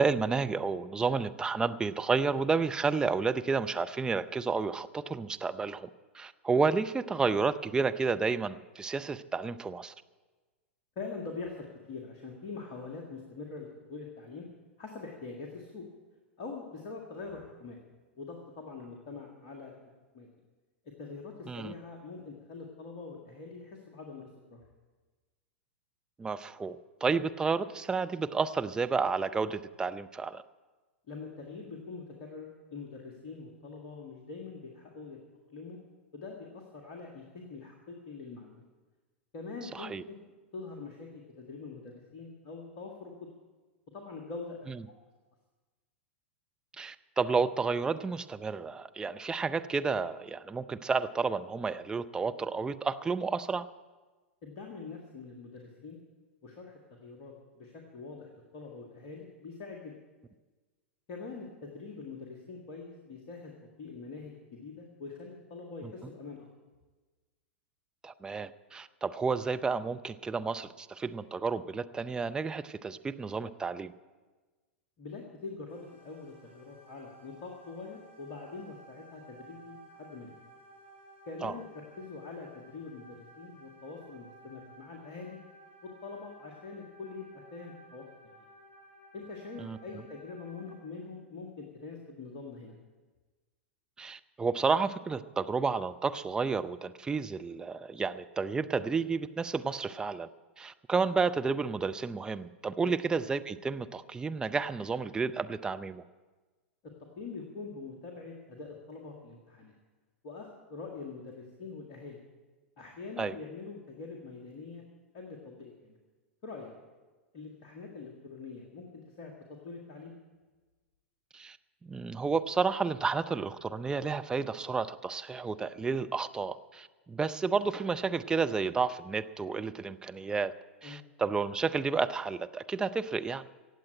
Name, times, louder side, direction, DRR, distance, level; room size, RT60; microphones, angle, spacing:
voice 1, 0.0-5.9 6.1-9.9 21.5-21.7 26.2-30.4 39.7-40.0 44.7-44.8 46.8-53.7 65.8-65.9 68.0-73.9 81.4-81.5 89.6-90.0 94.0-100.3 100.6-106.0 113.2-113.3 121.3-121.6 121.8-130.5 130.8-133.4, right 4 dB, 10° right, 10 dB, 0.5 m, -31 dB
voice 2, 11.0-11.6 11.9-14.5 14.8-15.8 16.4-17.8 18.2-19.8 20.1-20.3 21.0-24.6 31.1-35.2 35.5-35.8 36.1-38.6 39.3-43.1 43.9-44.7 54.4-56.0 56.4-56.7 57.0-59.9 61.1-66.5 75.0-80.3 81.3-85.4 85.8-88.0 88.4-88.5 89.1-92.7 102.8-102.9 107.2-109.7 110.2-112.2 112.8-114.8 115.1-116.0 116.4-116.7 117.3-120.1 130.8-131.0, left 4 dB, 45° left, 1 dB, 1.9 m, -44 dB
sound 1, 75.7-90.7, right 2 dB, 85° right, 5.6 m, -56 dB
17.5 x 7.7 x 8.7 m, 1.3 s
figure-of-eight pair, 95°, 7 cm